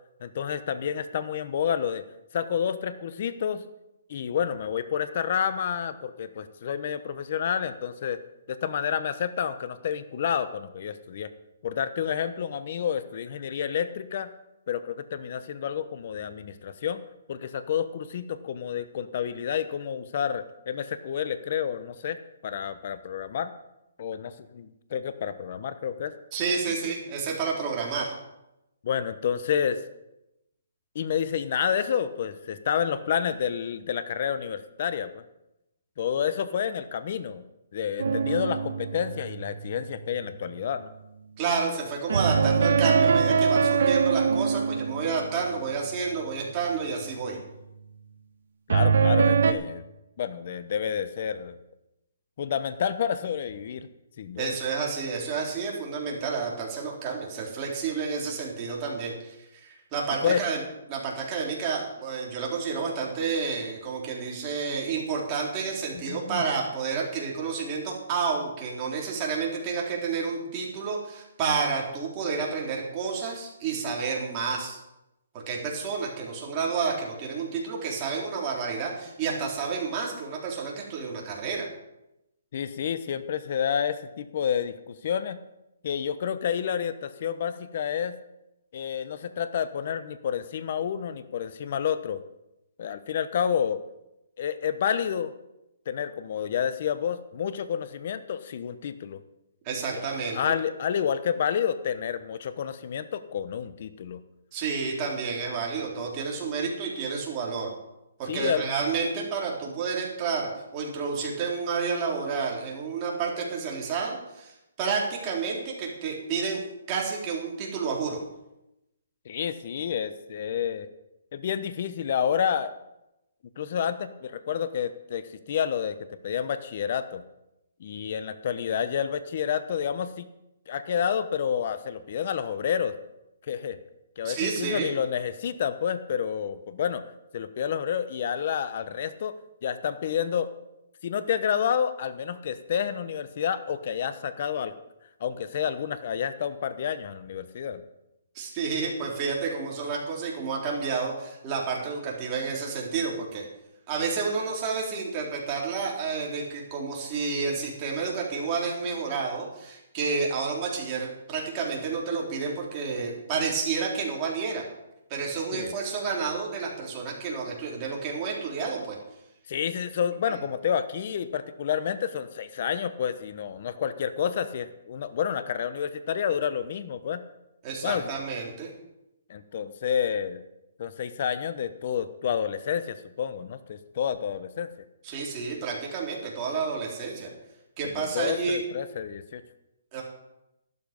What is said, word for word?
Entonces también está muy en boga lo de saco dos, tres cursitos y bueno, me voy por esta rama porque pues soy medio profesional, entonces de esta manera me aceptan aunque no esté vinculado con lo que yo estudié. Por darte un ejemplo, un amigo estudió ingeniería eléctrica, pero creo que terminó haciendo algo como de administración, porque sacó dos cursitos como de contabilidad y cómo usar M S Q L, creo, no sé, para, para programar, o no sé, creo que para programar, creo que es. Sí, sí, sí, ese es para programar. Bueno, entonces, y me dice, y nada de eso, pues estaba en los planes del- de la carrera universitaria, pues. Todo eso fue en el camino, de, entendiendo las competencias y las exigencias que hay en la actualidad, ¿no? Claro, se fue como adaptando al cambio. A medida que van surgiendo las cosas, pues yo me voy adaptando, voy haciendo, voy estando y así voy. Claro, claro, es que, bueno, de- debe de ser fundamental para sobrevivir, sin duda. Eso es así, eso es así, es fundamental, adaptarse a los cambios, ser flexible en ese sentido también. La Y parte, pues, acadé- la parte académica, pues, yo la considero bastante, como quien dice, importante en el sentido para poder adquirir conocimientos, aunque no necesariamente tengas que tener un título para tú poder aprender cosas y saber más. Porque hay personas que no son graduadas, que no tienen un título, que saben una barbaridad y hasta saben más que una persona que estudió una carrera. sí, sí, siempre se da ese tipo de discusiones, que yo creo que ahí la orientación básica es, eh, no se trata de poner ni por encima a uno ni por encima al otro. Al fin y al cabo, eh, es válido tener, como ya decías vos, mucho conocimiento sin un título. Exactamente. Al, al igual que es válido tener mucho conocimiento con un título. Sí, también es válido. Todo tiene su mérito y tiene su valor. Porque Sí, al- realmente para tú poder entrar o introducirte en un área laboral, en una parte especializada, prácticamente que te piden casi que un título a juro. Sí, sí, es, eh, es bien difícil. Ahora, incluso antes me recuerdo que te- existía lo de que te pedían bachillerato y en la actualidad ya el bachillerato, digamos, sí ha quedado, pero a- se lo piden a los obreros, que, que a veces Sí, incluso ni lo sí. necesitan, pues, pero pues bueno, se lo piden a los obreros y a la- al resto ya están pidiendo, si no te has graduado, al menos que estés en la universidad o que hayas sacado, al- aunque sea algunas, hayas estado un par de años en la universidad. Sí, pues fíjate cómo son las cosas y cómo ha cambiado la parte educativa en ese sentido, porque a veces uno no sabe si interpretarla eh, de que como si el sistema educativo ha desmejorado, que ahora un bachiller prácticamente no te lo piden porque pareciera que no valiera, pero eso es un Sí. esfuerzo ganado de las personas que lo han estudiado, de lo que hemos estudiado, pues. Sí, sí, son, bueno, como te digo, aquí particularmente son seis años, pues, y no, no es cualquier cosa, si es una, bueno, una carrera universitaria dura lo mismo, pues. Bueno, Exactamente. entonces, son seis años de tu, tu adolescencia, supongo, ¿no? Es toda tu adolescencia. Sí, sí, prácticamente toda la adolescencia. ¿Qué Entre pasa trece, allí? trece, dieciocho.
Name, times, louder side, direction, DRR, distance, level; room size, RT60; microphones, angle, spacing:
voice 1, 0.2-2.0 2.3-3.6 4.1-8.2 8.5-11.3 11.6-14.3 14.7-17.0 17.3-22.2 22.4-23.5 24.0-26.1 28.8-29.8 30.9-35.2 36.0-37.4 37.7-40.9 48.7-49.8 50.2-51.6 52.4-53.9 54.2-54.5 60.2-60.4 66.1-66.4 82.5-85.4 85.8-88.1 88.7-92.2 92.8-93.8 94.4-95.3 95.9-99.2 99.9-104.2 108.3-108.7 119.2-120.9 121.3-122.7 123.6-126.0 126.2-127.2 127.8-130.3 130.7-132.9 133.5-133.8 134.2-137.0 137.3-139.3 139.6-140.5 141.0-144.7 145.2-147.8 165.5-165.8 169.5-177.2 177.8-178.2 179.3-180.4 180.8-184.7 187.8-189.4, left 8 dB, 50° left, 12 dB, 1.0 m, -29 dB
voice 2, 26.3-28.1 41.4-47.4 54.4-60.6 60.9-74.8 75.3-81.7 99.6-100.5 104.5-107.7 108.2-116.6 116.9-118.2 134.2-134.9 148.3-153.5 153.9-164.6 165.1-169.0 177.6-178.7 185.0-187.3 187.8-188.6 189.9-190.0, right 5 dB, 25° right, -2 dB, 4.0 m, -30 dB
sound 1, 38.0-40.3 42.1-46.0 48.7-49.5, right 6 dB, 70° right, 1.2 m, -23 dB
14.0 x 12.0 x 5.3 m, 0.89 s
hypercardioid pair, 160°, 0 cm